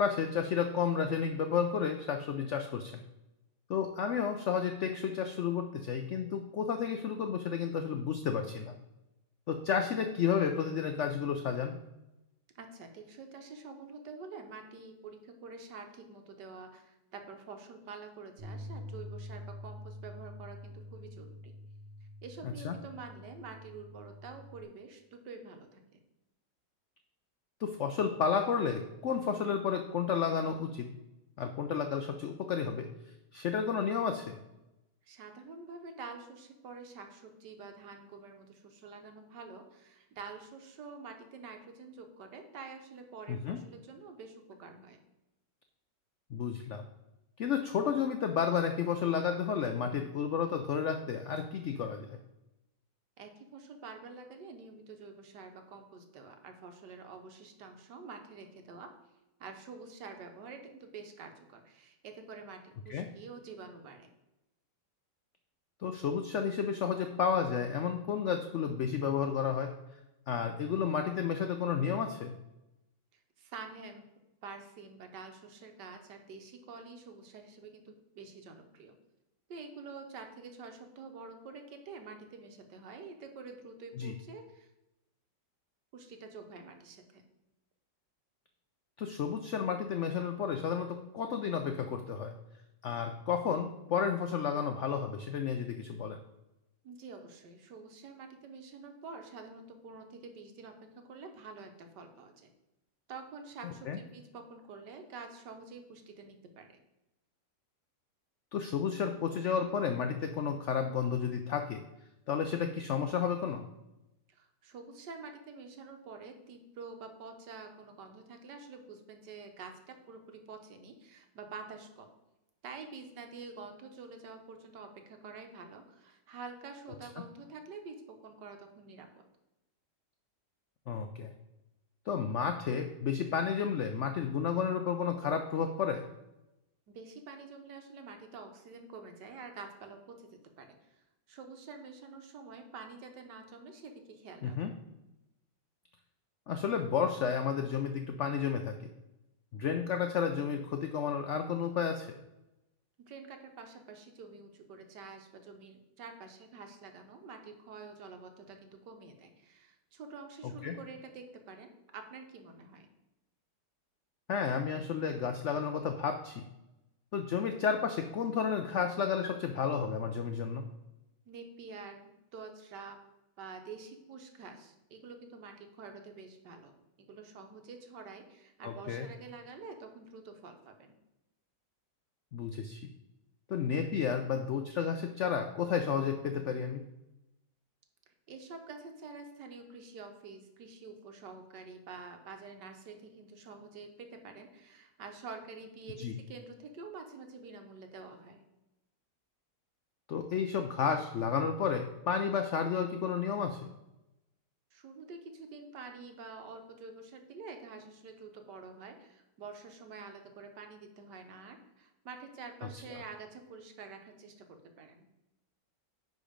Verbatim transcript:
পাশে চাষিরা কম রাসায়নিক ব্যবহার করে শাকসবজি চাষ করছেন। তো আমিও সহজে টেকসই চাষ শুরু করতে চাই, কিন্তু কোথা থেকে শুরু করবো সেটা কিন্তু আসলে বুঝতে পারছি না। তো চাষিরা কিভাবে প্রতিদিনের কাজগুলো সাজান? আচ্ছা, টেকসই চাষে সফল হতে হলে মাটি পরীক্ষা করে সার ঠিক মতো দেওয়া, তারপর ফসল পালা করে চাষ আর জৈব সার বা কম্পোস্ট ব্যবহার করা কিন্তু খুবই জরুরি। এসব আচ্ছা। নিয়মিত মানলে মাটির উর্বরতা ও পরিবেশ দুটোই ভালো থাকে। তো ফসল পালা করলে কোন ফসলের পরে কোনটা লাগানো উচিত আর কোনটা লাগালে সবচেয়ে উপকারী হবে, সেটার কোনো নিয়ম আছে? সাধারণভাবে ডাল শস্যের পরে শাকসবজি বা ধান গমের মতো শস্য লাগানো ভালো। ডাল শস্য মাটিতে নাইট্রোজেন যোগ করে, তাই আসলে হুম পরের হুম ফসলের জন্য বেশ উপকার হয়। বুঝলাম। কিন্তু ছোট জমিতে বারবার একই ফসল লাগাতে হলে মাটির উর্বরতা ধরে রাখতে আর কি কি করা যায়? একই ফসল বারবার লাগালে নিয়মিত জৈব সার বা কম্পোস্ট দেওয়া আর ফসলের অবশিষ্টাংশ মাঠে রেখে দেওয়া আর সবুজ সার ব্যবহার, এটা কিন্তু বেশ কার্যকর। এতে করে মাটির ওকে। পুষ্টি ও জীবাণু বাড়ে। তো সবুজ সার হিসেবে সহজে পাওয়া যায় এমন কোন গাছগুলো বেশি ব্যবহার করা হয়? আর এগুলো মাটিতে মেশাতে কোনো নিয়ম আছে? সানেম, পারসিম বা ডাল শস্যের গাছ আর দেশি কলই সবুজ সার হিসেবে কিন্তু বেশি জনপ্রিয়। তো এইগুলো চার থেকে ছয় সপ্তাহ বড় করে কেটে মাটিতে মেশাতে হয়, এতে করে দ্রুতই জি। পচে পুষ্টিটা যোগ হয় মাটির সাথে। তো সবুজ সার মাটিতে মেশানোর পরে সাধারণত কতদিন অপেক্ষা করতে হয়? আর কখন পরের ফসল লাগানো ভালো হবে সেটা নিয়ে যদি কিছু বলেন। জি অবশ্যই, সবুজ সার মাটিতে মেশানোর পর সাধারণত পনেরো থেকে বিশ দিন অপেক্ষা করলে ভালো একটা ফল পাওয়া যায়। তখন ওকে। শাকসবজির বীজ বপন করলে গাছ সহজেই পুষ্টিটা নিতে পারে। তো সবুজ সার পচে যাওয়ার পরে মাটিতে কোনো খারাপ গন্ধ যদি থাকে, তাহলে সেটা কি সমস্যা হবে কোনো? সবুজ সার মাটিতে মেশানোর পরে তীব্র বা পচা কোনো গন্ধ থাকলে আসলে বুঝবেন যে গাছটা পুরোপুরি পচেনি বা বাতাস কম। তাই বীজ না দিয়ে গন্ধ চলে যাওয়া পর্যন্ত অপেক্ষা করাই ভালো। হালকা সোদা আচ্ছা। গন্ধ থাকলে বীজ বপন করা তখন নিরাপদ। ওকে। তো মাঠে বেশি পানি জমলে মাটির গুণাগুণের উপর কোনো খারাপ প্রভাব পড়ে? বেশি পানি জমলে আসলে মাটিতে অক্সিজেন কমে যায় আর গাছপালা পচে যেতে পারে। সবুজ সার মেশানোর সময় পানি যাতে না জমে সেদিকে খেয়াল হুম হুম রাখুন। আসলে বর্ষায় আমাদের জমিতে একটু পানি জমে থাকে। ড্রেন কাটা ছাড়া জমির ক্ষতি কমানোর আর কোনো উপায় আছে? ড্রেন কাটার পাশাপাশি জমি উঁচু করে চাষ বা জমির চারপাশে ঘাস লাগানো মাটির ক্ষয় ও জলাবদ্ধতা কিন্তু কমিয়ে দেয়। ছোট অংশে শুরু ওকে। করে এটা দেখতে পারেন। আপনার কি মনে হয়? হ্যাঁ, আমি আসলে গাছ লাগানোর কথা ভাবছি। তো জমির চারপাশে কোন ধরনের ঘাস লাগালে সবচেয়ে ভালো হবে আমার জমির জন্য? নেপিয়ার, দোআঁশরা বা দেশি কুশ ঘাস, এগুলো কিন্তু মাটির ক্ষয়রোধে বেশ ভালো। এগুলো সহজে ছড়ায় আর ওকে, বর্ষার আগে লাগালে তখন দ্রুত ফল পাবেন। বুঝেছি। তো নেপিয়ার বা দোচরা ঘাসের চারা কোথায় সহজে পেতে পারি আমি? এসব গাছের চারা স্থানীয় কৃষি অফিস, কৃষি উপসহকারী বা বাজারে নার্সারি থেকে কিন্তু সহজে পেতে পারেন। আর সরকারি জি। বিএডিসি কেন্দ্র থেকেও মাঝে মাঝে বিনামূল্যে দেওয়া হয়। তো এইসব ঘাস লাগানোর পরে পানি বা সার দেওয়ার কি কোনো নিয়ম আছে? শুরুতে কিছুদিন পানি বা অল্প জৈব সার দিলে ঘাস আসলে দ্রুত বড় হয়। বর্ষার সময় আলাদা করে পানি দিতে হয় না আর। মাঠের চারপাশে আচ্ছা। আগাছা পরিষ্কার রাখার চেষ্টা করতে পারেন।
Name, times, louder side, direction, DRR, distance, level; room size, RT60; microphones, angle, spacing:
voice 1, 0.0-2.9 3.7-8.7 9.5-11.7 22.4-22.8 27.6-30.9 31.4-32.9 33.3-34.4 43.3-43.6 46.3-46.9 47.4-52.2 62.9-63.1 65.8-69.7 70.3-72.4 84.0-84.1 89.0-92.3 92.8-96.2 103.9-104.0 108.5-111.8 112.3-113.7 130.9-131.3 132.1-136.0 144.4-144.7 146.5-148.7 149.5-152.1 160.4-160.8 164.3-166.4 167.1-170.6 178.6-179.1 182.3-182.8 183.5-186.8 196.0-196.1 200.1-203.6 212.7-212.8, left 7 dB, 85° left, 6 dB, 0.6 m, -32 dB
voice 2, 12.5-21.5 22.2-26.0 35.0-45.0 53.2-58.9 59.4-64.1 73.1-74.0 74.4-79.0 79.5-84.7 85.9-87.2 96.8-102.5 103.1-106.8 114.3-122.1 122.6-129.1 136.9-140.3 140.6-141.0 141.3-144.6 153.1-162.9 171.3-173.0 173.4-176.7 177.0-180.9 188.3-198.4 204.7-214.4 214.8-215.1, right 4 dB, 75° right, 5 dB, 1.6 m, -48 dB
Bass guitar, 18.4-24.6, left 1 dB, 45° right, 1.5 m, -46 dB
10.0 x 4.0 x 5.1 m, 0.94 s
omnidirectional pair, 1.9 m